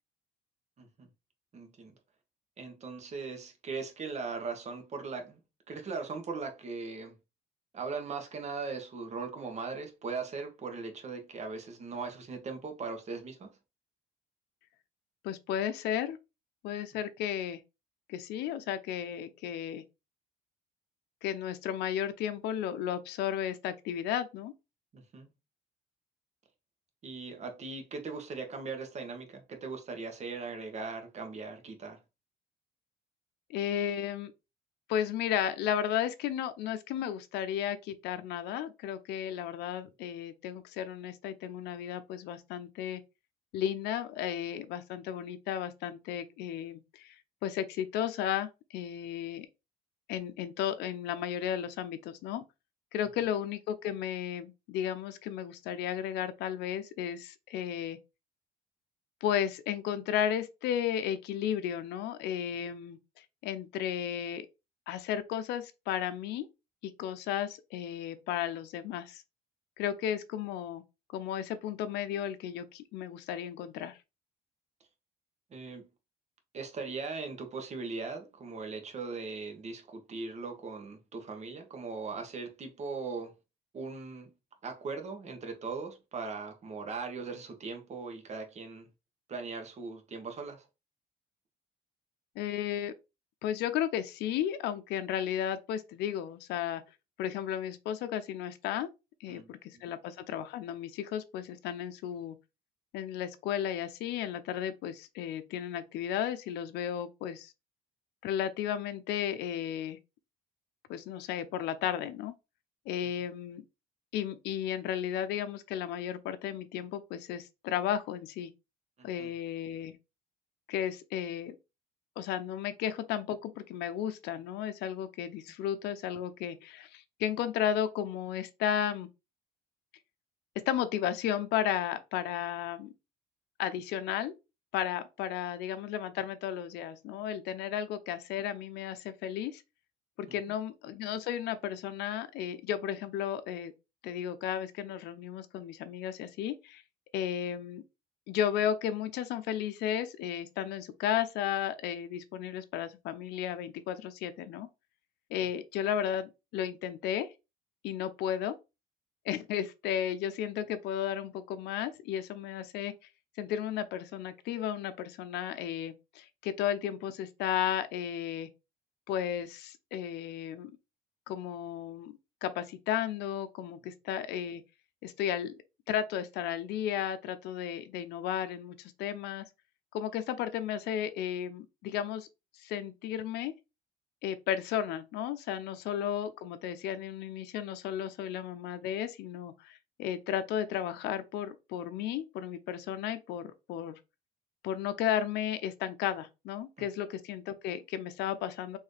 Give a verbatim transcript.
Ujú, entiendo. Entonces, ¿crees que la razón por la crees que la razón por la que hablan más que nada de su rol como madres pueda ser por el hecho de que a veces no hay suficiente tiempo para ustedes mismas? Pues puede ser, puede ser que que sí, o sea, que que que nuestro mayor tiempo lo lo absorbe esta actividad, ¿no? Ujú. Y a ti, ¿qué te gustaría cambiar de esta dinámica? ¿Qué te gustaría hacer, agregar, cambiar, quitar? Em, pues mira, la verdad es que no no es que me gustaría quitar nada, creo que la verdad, eh, tengo que ser honesta y tengo una vida, pues, bastante linda, eh, bastante bonita, bastante, eh, pues, exitosa, eh, en en to en la mayoría de los ámbitos, ¿no? Creo que Ujú, lo único que me digamos, que me gustaría agregar tal vez es, eh, pues, encontrar este equilibrio, ¿no? Em, entre hacer cosas para mí y cosas, eh, para los demás. Creo que es como como ese punto medio el que yo qui me gustaría encontrar. eh, ¿estaría en tu posibilidad como el hecho de discutirlo con tu familia? Como hacer tipo un acuerdo entre todos para como horarios, darse su tiempo y cada quien planear su tiempo a solas. Eh, pues yo creo que sí, aunque en realidad, pues te digo, o sea, por ejemplo, mi esposo casi no está, eh, Mm, porque se la pasa trabajando. Mis hijos, pues, están en su en la escuela y así, en la tarde, pues, eh, tienen actividades y los veo, pues, relativamente, eh, pues, no sé, por la tarde, ¿no? ujú, Em, y y en realidad, digamos que la mayor parte de mi tiempo, pues, es trabajo en sí, ujú, eh, que es, eh o sea, no me quejo tampoco porque me gusta, ¿no? Es algo que disfruto, es algo que que he encontrado como esta esta motivación para para adicional, para para, digamos, levantarme todos los días, ¿no? El tener algo que hacer a mí me hace feliz, porque ujú, no no soy una persona, eh, yo, por ejemplo, eh, te digo, cada vez que nos reunimos con mis amigas y así, Em, yo veo que muchas son felices, eh, estando en su casa, eh, disponibles para su familia veinticuatro siete, ¿no? Eh, yo la verdad lo intenté y no puedo. Este, yo siento que puedo dar un poco más y eso me hace sentirme una persona activa, una persona, eh, que todo el tiempo se está, eh, pues, eh, como capacitando, como que está, eh, estoy al trato de estar al día, trato de de innovar en muchos temas, como que esta parte me hace, em, digamos, sentirme eh, persona, ¿no? O sea, no solo, como te decía en un inicio, no solo soy la mamá de, sino, eh, trato de trabajar por por mí, por mi persona y por por por no quedarme estancada, ¿no? Que ujú. es lo que siento que que me estaba pasando.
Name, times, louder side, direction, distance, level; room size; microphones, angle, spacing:
voice 1, 0.8-1.1 1.5-1.9 2.6-5.4 5.7-7.1 7.7-13.5 24.9-25.3 27.0-32.0 75.5-75.9 76.5-83.3 83.7-84.3 84.6-88.9 89.3-90.7 99.3-99.5 99.7-99.8 119.0-119.3, right 4 dB, 40° right, 1.4 m, -39 dB
voice 2, 15.2-16.2 16.6-17.6 18.1-19.8 21.2-24.5 33.5-34.3 34.9-43.0 43.5-47.2 47.4-49.5 50.1-52.4 52.9-58.0 59.2-64.5 64.9-66.5 66.8-69.2 69.8-70.8 71.1-74.0 92.4-92.9 93.4-96.8 97.2-98.9 99.2-102.4 102.9-107.5 108.2-110.0 110.9-112.3 112.9-113.6 114.1-118.5 119.0-120.0 120.7-121.6 122.2-129.1 130.7-132.9 133.6-134.3 134.7-139.6 140.2-143.7 144.0-146.8 147.1-147.8 148.3-154.7 155.3-157.3 157.8-158.5 159.2-162.9 163.4-168.5 169.1-170.7 171.3-174.6 175.0-175.6 175.9-179.4 179.9-182.3 182.5-183.5 184.2-194.0 194.6-198.8, left 10 dB, 85° left, 0.6 m, -34 dB
4.5 x 3.2 x 3.3 m
cardioid pair, 110°, 17 cm